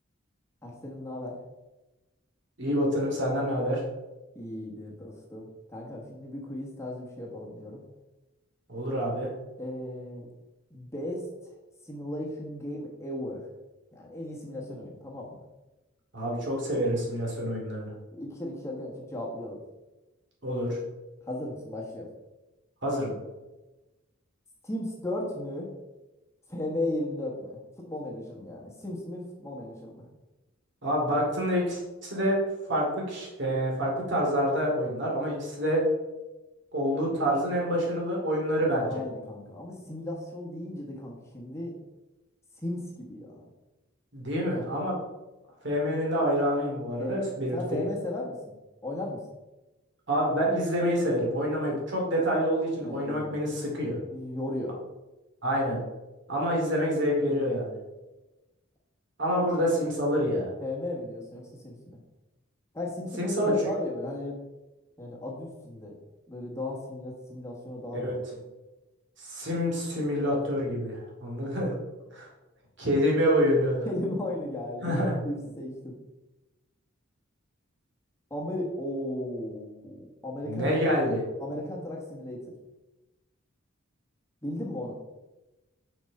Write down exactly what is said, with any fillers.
Ersen'im ne haber? İyi Batı'nım, senden ne haber? İyidir dostum. Kanka şimdi bir quiz tarzı bir şey yapalım diyorum. Olur abi. Ee, Best Simulation Game Ever. Yani en iyi simülasyon oyunu, tamam mı? Abi çok severim simülasyon oyunlarını. İkişer ikişer gerçek cevaplayalım. Olur. Hazır mısın? Başlayalım. Hazırım. Sims dört mü? F M yirmi dört mü? Futbol Manager mı yani? Sims mi? Futbol Manager mı? Abi baktığında ikisi de farklı kişi, e, farklı tarzlarda oyunlar ama ikisi de olduğu tarzın en başarılı oyunları bence. Aynen kanka, ama simülasyon deyince de kanka şimdi Sims gibi ya. Değil mi? Ama F M'nin de hayranıyım bu arada. Evet. Sen F M sever misin? Oynar mısın? Abi ben izlemeyi severim. Oynamayı çok detaylı olduğu için oynamak beni sıkıyor. Yoruyor. Aynen. Ama izlemek zevk veriyor yani. Ama burada Sims alır ya. F M mi diyorsun yoksa Sims mi? Ben Sims, Sims alır çünkü. Yani, hani, yani adı üstünde. Böyle daha simülasyon, simülasyona daha... Evet. Sim simülatör gibi. Anladın mı? Kelime oyunu. Kelime oyunu yani. Amerika... Ooo. Amerikan ne geldi? American Truck Simulator. Bildin mi onu?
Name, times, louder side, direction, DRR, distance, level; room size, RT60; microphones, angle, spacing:
voice 1, 0.6-1.4 4.3-7.8 9.6-10.3 10.7-11.3 11.8-13.4 13.9-15.4 18.1-19.6 21.3-22.1 24.6-25.7 26.5-30.0 38.8-41.8 42.6-43.4 47.0-48.5 48.8-49.2 52.8-53.4 54.1-54.8 60.6-62.0 62.7-64.4 65.0-66.0 66.3-68.4 72.9-73.0 73.8-76.0 78.3-80.9 81.4-82.5 84.4-84.9, left 1 dB, 15° left, -2 dB, 1.2 m, -36 dB
voice 2, 2.6-3.8 8.7-9.3 16.1-17.9 20.4-20.8 22.8-23.1 30.8-32.4 32.7-35.8 36.7-39.0 44.1-45.0 45.6-47.8 50.1-54.0 55.4-55.8 56.3-57.7 59.2-60.5 63.2-63.7 67.9-68.2 69.2-71.7 72.1-72.3 72.8-73.9 74.8-75.1 80.5-81.2, equal, 60° right, -2 dB, 2.5 m, -27 dB
6.1 x 4.9 x 5.3 m, 1.1 s
head